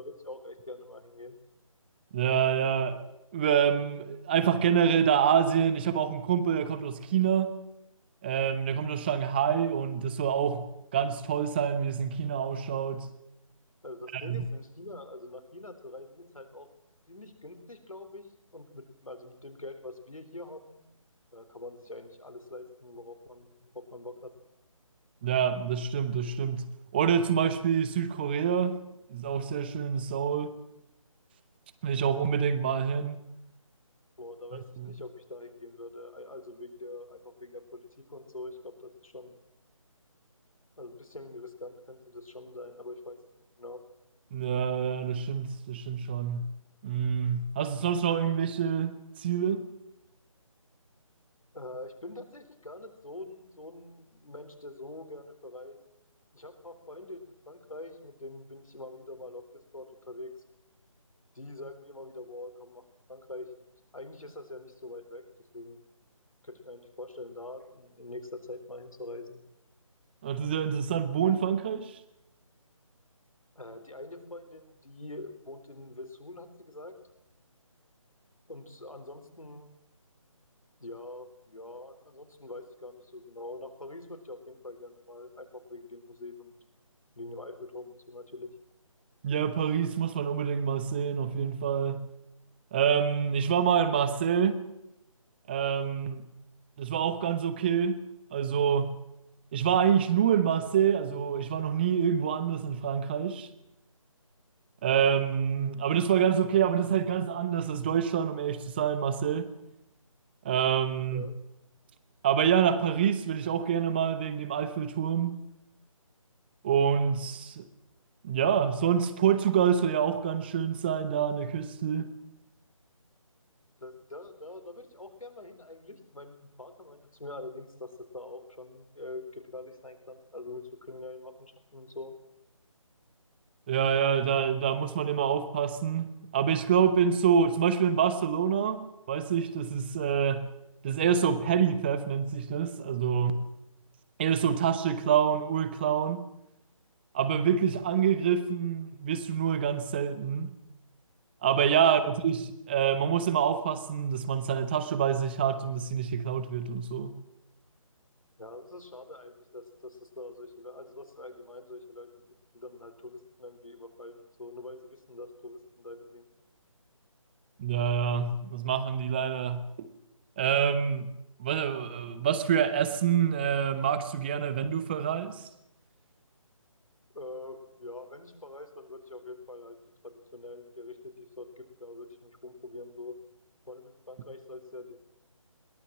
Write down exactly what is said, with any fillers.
wird ja auch echt gerne mal hingehen. Ja, ja. Ähm, einfach generell da Asien. Ich habe auch einen Kumpel, der kommt aus China. Ähm, der kommt aus Shanghai und das soll auch ganz toll sein, wie es in China ausschaut. Also das Ding ist in China, also nach China zu reisen, ist halt auch ziemlich günstig, glaube ich. Und mit, also mit dem Geld, was wir hier haben, da kann man sich ja eigentlich alles leisten, worauf man, worauf man Bock hat. Ja, das stimmt, das stimmt. Oder zum Beispiel Südkorea, ist auch sehr schön, Seoul. Will ich auch unbedingt mal hin. Boah, da weiß ich nicht, ob ich da hingehen würde. Also wegen der, einfach wegen der Politik und so. Ich glaube, das ist schon, also ein bisschen riskant könnte das schon sein, aber ich weiß nicht genau. Ja, das stimmt, das stimmt schon. Hm. Hast du sonst noch irgendwelche Ziele? Äh, ich bin tatsächlich gar nicht so ein, so ein Mensch, der so gerne bereist. Ich habe ein paar Freunde in Frankreich, mit denen bin ich immer wieder mal auf Discord unterwegs. Die sagen mir immer wieder, boah, komm, mach Frankreich. Eigentlich ist das ja nicht so weit weg, deswegen könnte ich mir eigentlich vorstellen, da in nächster Zeit mal hinzureisen. Das ist ja interessant. Wo in Frankreich? Äh, die eine Freundin, die wohnt in Vesoul, hat sie gesagt. Und ansonsten, ja, ja, ansonsten weiß ich gar nicht so genau. Nach Paris würde ich auf jeden Fall gerne mal, einfach wegen den Museen und wegen dem Eiffelturm und so natürlich. Ja, Paris muss man unbedingt mal sehen, auf jeden Fall. Ähm, ich war mal in Marseille. Ähm, das war auch ganz okay. Also, ich war eigentlich nur in Marseille, also ich war noch nie irgendwo anders in Frankreich. Ähm, aber das war ganz okay, aber das ist halt ganz anders als Deutschland, um ehrlich zu sein, Marseille. Ähm, aber ja, nach Paris will ich auch gerne mal wegen dem Eiffelturm. Und ja, sonst Portugal soll ja auch ganz schön sein, da an der Küste. Da, da, da, da würde ich auch gerne mal hin eigentlich. Mein Vater meinte zu mir allerdings, dass das da auch schon äh, gefährlich sein kann, also mit so kriminellen Machenschaften und so. Ja, ja, da, da muss man immer aufpassen. Aber ich glaube, in so, zum Beispiel in Barcelona, weiß ich, das ist, äh, das ist eher so Petty Theft, nennt sich das. Also eher so Tasche klauen, Uhr klauen. Aber wirklich angegriffen wirst du nur ganz selten. Aber ja, natürlich, äh, man muss immer aufpassen, dass man seine Tasche bei sich hat und dass sie nicht geklaut wird und so. Ja, das ist schade eigentlich, dass, dass es da solche, also dass es allgemein solche Leute gibt, die dann halt Touristen irgendwie überfallen und so, nur weil sie wissen, dass Touristen da sind. Ja, ja, das machen die leider. Ähm, was, was für Essen äh, magst du gerne, wenn du verreist? Auf jeden Fall halt die traditionellen Gerichte, die es dort gibt, da würde ich mich rumprobieren. So. Vor allem in Frankreich soll es ja den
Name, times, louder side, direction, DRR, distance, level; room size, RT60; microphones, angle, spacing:
voice 1, 0.0-1.4 13.8-16.7 17.1-20.8 21.3-24.3 34.2-39.3 40.8-43.2 43.6-43.8 51.5-55.8 56.3-59.4 59.7-60.3 61.3-63.5 63.9-65.2 65.5-65.8 66.4-69.4 73.6-77.0 78.5-79.7 80.8-86.5 87.2-88.5 111.1-111.4 123.8-132.1 151.8-152.1 158.4-162.1 162.5-166.2 177.1-179.8 180.0-183.1 183.7-185.0, left 2 dB, 75° left, 8 dB, 3.9 m, -44 dB
voice 2, 2.1-3.0 3.3-7.5 8.2-13.1 14.1-14.5 25.2-26.7 26.9-28.8 29.1-30.6 31.8-33.2 34.8-34.9 44.3-46.5 46.8-49.7 70.2-71.9 89.2-92.0 92.7-94.6 95.5-96.2 96.8-98.0 98.3-98.9 99.5-103.5 104.8-109.5 110.4-111.3 112.2-115.3 116.6-117.6 118.2-122.1 133.7-138.8 139.1-140.5 140.8-143.5 144.2-146.2 147.1-150.5 151.4-157.2 167.6-169.9 170.4-171.1 171.4-175.4, right 8 dB, 20° right, 13 dB, 1.0 m, -27 dB
22.0 x 17.0 x 7.5 m, 0.84 s
figure-of-eight pair, 155°, 18 cm